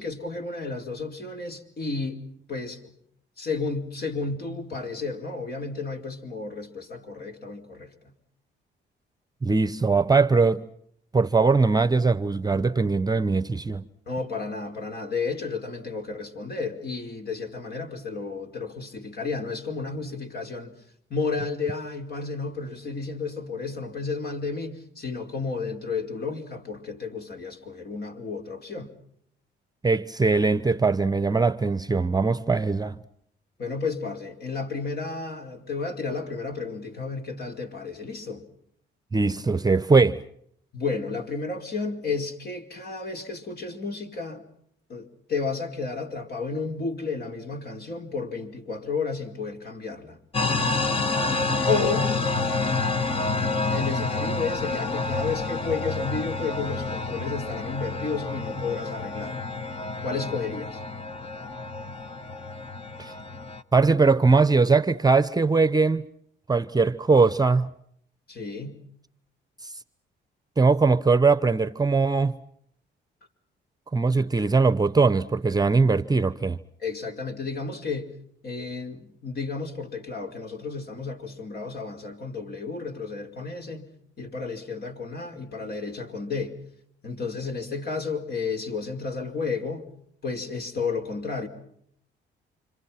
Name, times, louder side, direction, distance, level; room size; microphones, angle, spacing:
voice 1, 0.0-2.2 2.5-2.9 3.4-7.9 14.1-20.8 21.1-28.9 33.6-38.5 40.7-44.4 44.9-50.2 51.7-52.1 53.7-59.5 60.0-60.8 68.3-68.8 76.8-78.1 78.4-83.9 84.2-86.6 87.0-89.9 90.2-91.5, left 4 dB, 50° left, 5.0 m, -32 dB
voice 2, 9.4-10.7 11.1-13.9 29.8-33.0 39.1-40.2 63.0-63.1 63.7-66.1 66.5-67.7 70.6-72.4 73.9-76.6, right 4 dB, 20° right, 1.0 m, -21 dB
sound 1, 50.3-63.6, left 3 dB, 30° left, 1.6 m, -28 dB
30.0 x 26.0 x 5.9 m
cardioid pair, 90°, 20 cm